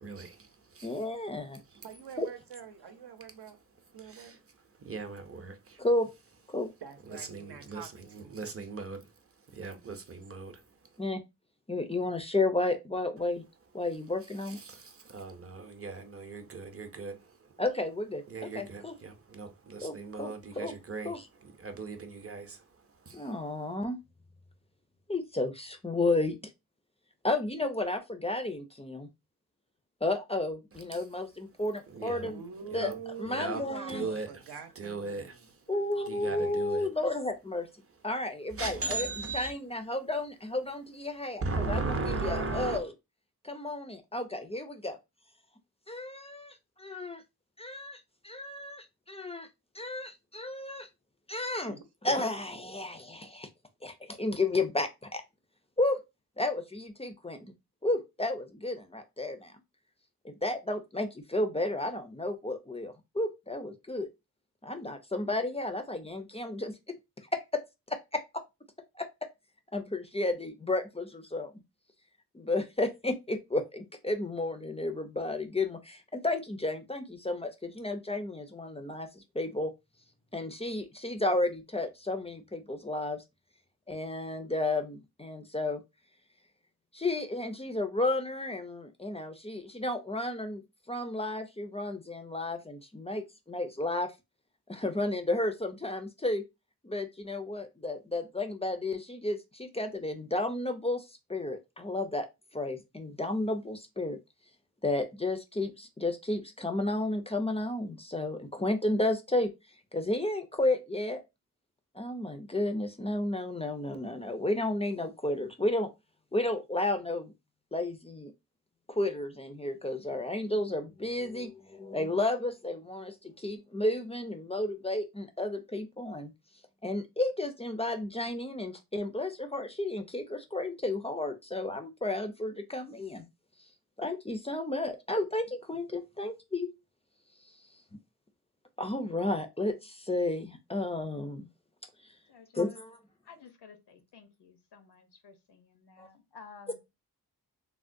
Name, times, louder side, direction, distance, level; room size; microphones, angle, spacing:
voice 1, 0.0-1.0 1.3-1.4 1.7-1.9 4.0-4.4 4.7-5.9 7.1-10.9 14.4-17.6 18.3-23.4 30.9-31.0 31.9-32.3 32.7-33.0 33.2-33.6 33.9-34.5 34.8-35.5 36.1-36.9 38.5-39.5 41.4-42.8, right 3 dB, 35° right, 0.5 m, -38 dB
voice 2, 0.8-1.6 2.2-2.3 5.8-6.1 6.5-6.7 11.0-11.2 11.7-13.4 13.7-14.6 17.6-18.2 18.5-18.9 19.8-20.7 21.0-21.2 23.1-24.0 25.1-26.3 27.2-29.1 30.0-32.4 32.7-32.9 33.2-34.0 35.7-37.7 38.0-39.1 39.3-41.4 41.7-42.9 43.4-45.0 45.9-47.2 47.6-49.5 49.8-50.9 51.3-51.8 52.0-53.5 53.8-55.2 55.8-56.0 56.4-57.5 57.8-59.5 60.2-64.1 64.6-67.0 67.3-67.6 67.9-68.4 69.0-69.3 69.7-71.5 72.3-79.7 80.3-83.2 83.9-85.8 86.9-94.1 94.7-96.4 96.8-102.3 102.5-104.2 104.8-109.5 109.9-111.2 111.9-115.9 116.3-117.3 117.7-118.3 118.9-126.3 126.8-133.2 134.0-136.7 138.8-141.5 142.5-143.0 146.0-146.1, left 2 dB, 15° left, 0.3 m, -32 dB
voice 3, 1.7-3.6 3.9-4.4 6.8-8.4 32.2-35.5 36.1-36.5 51.6-51.8, right 7 dB, 85° right, 0.7 m, -45 dB
voice 4, 142.3-142.8 143.2-146.8, left 6 dB, 90° left, 0.7 m, -53 dB
3.5 x 2.1 x 2.5 m
wide cardioid pair, 110°, 39 cm